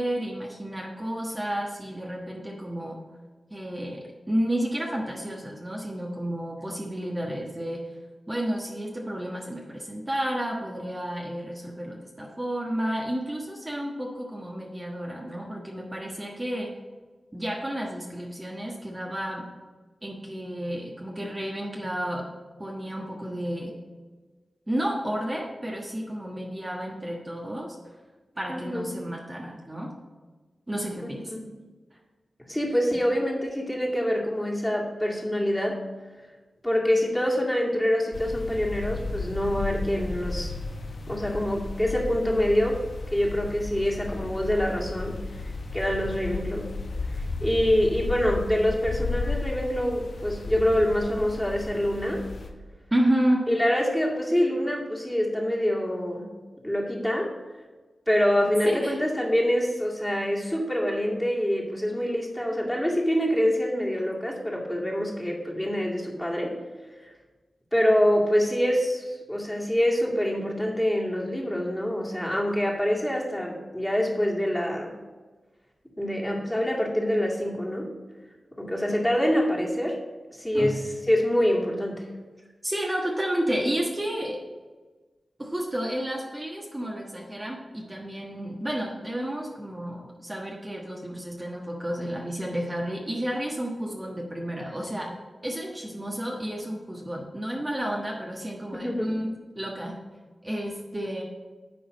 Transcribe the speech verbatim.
imaginar cosas y de repente como, eh, ni siquiera fantasiosas, ¿no? Sino como posibilidades de, bueno, si este problema se me presentara, podría eh, resolverlo de esta forma, incluso ser un poco como mediadora, ¿no? Porque me parecía que ya con las descripciones quedaba en que como que Ravenclaw ponía un poco de, no orden, pero sí como mediaba entre todos para que no se mataran, ¿no? No sé qué piensas. Sí, pues sí, obviamente sí tiene que haber como esa personalidad, porque si todos son aventureros y todos son peleoneros, pues no va a haber quien los... O sea, como que ese punto medio, que yo creo que sí, esa como voz de la razón, que dan los Ravenclaw. Y, y bueno, de los personajes Ravenclaw, pues yo creo que el más famoso ha de ser Luna. Uh-huh. Y la verdad es que, pues sí, Luna, pues sí, está medio loquita, pero a final sí. de cuentas también es, o sea, es súper valiente y pues es muy lista. O sea, tal vez sí tiene creencias medio locas, pero pues vemos que pues viene de su padre. Pero pues sí es, o sea, sí es súper importante en los libros, ¿no? O sea, aunque aparece hasta ya después de la... De, pues habla a partir de las cinco, ¿no? Aunque, o sea, se tarda en aparecer, sí es, sí es muy importante. Sí, no, totalmente. Y es que justo en las pelis como lo exageran y también, bueno, debemos como saber que los libros están enfocados en la misión de Harry y Harry es un juzgón de primera, o sea, es un chismoso y es un juzgón, no en mala onda, pero sí en como de, mmm, loca, este...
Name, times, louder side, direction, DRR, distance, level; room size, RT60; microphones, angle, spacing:
voice 1, 0.0-3.0 3.5-7.9 8.3-16.7 17.3-19.5 20.0-22.3 22.6-23.8 24.7-27.8 28.4-29.9 30.7-31.3 52.9-53.5 58.6-59.0 80.5-80.8 82.6-84.4 85.4-95.2 95.4-100.0 100.4-101.2, right 1 dB, 25° right, -1 dB, 1.3 m, -31 dB
voice 2, 28.5-28.8 31.2-31.5 32.5-35.8 36.6-40.5 41.1-42.8 43.1-45.2 45.7-46.7 47.1-52.2 53.5-56.3 56.6-57.3 58.1-66.6 67.0-67.1 67.7-74.9 76.0-77.9 78.6-80.0 80.4-80.8 81.1-82.0 98.7-99.2, equal, 10° left, -2 dB, 2.2 m, -25 dB
sound 1, 38.1-52.5, left 3 dB, 70° left, 0.9 m, -34 dB
10.5 x 3.9 x 5.2 m, 1.3 s
cardioid pair, 45°, 0 cm